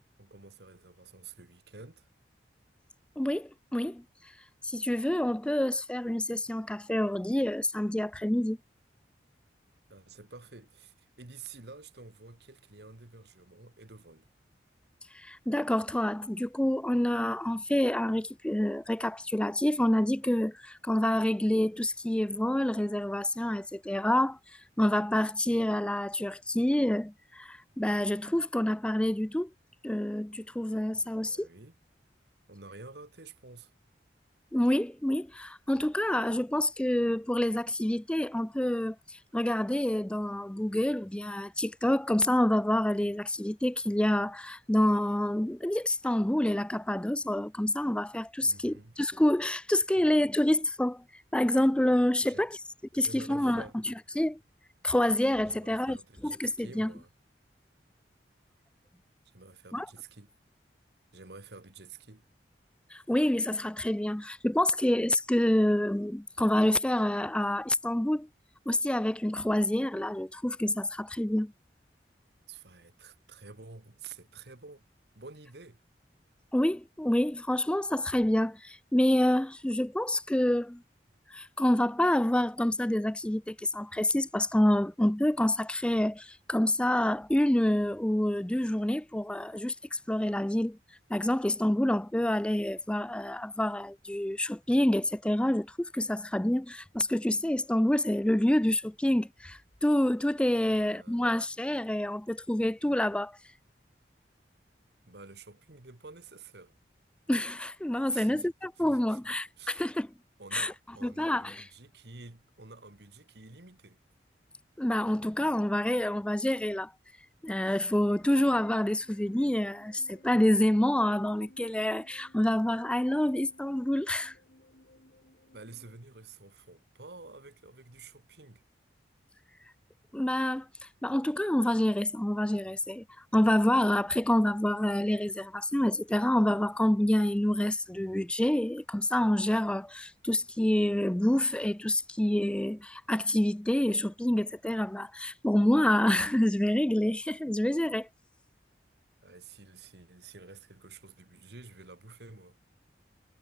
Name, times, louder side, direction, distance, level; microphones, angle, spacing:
voice 1, 0.2-2.1 9.9-14.3 30.9-31.7 32.5-33.7 48.4-49.0 50.0-50.1 52.2-52.5 52.9-53.8 55.5-57.1 59.3-60.3 61.1-62.3 72.5-74.9 75.2-75.8 100.7-101.2 105.1-106.8 108.1-108.5 108.8-109.2 109.6-109.9 110.4-114.0 125.5-128.6 149.2-152.6, right 4 dB, 70° right, 1.8 m, -49 dB
voice 2, 3.2-4.3 4.6-8.6 15.1-29.5 29.8-31.5 34.5-52.6 52.9-54.4 54.8-56.0 56.2-56.9 59.7-59.9 62.9-68.3 68.7-71.5 76.5-80.8 81.3-90.8 91.1-103.4 107.3-110.1 110.5-110.7 111.0-111.7 114.8-116.9 117.4-124.4 130.1-133.0 133.3-148.1, left 1 dB, 5° left, 0.4 m, -27 dB
sound 1, 118.0-126.0, left 2 dB, 65° left, 2.2 m, -60 dB
head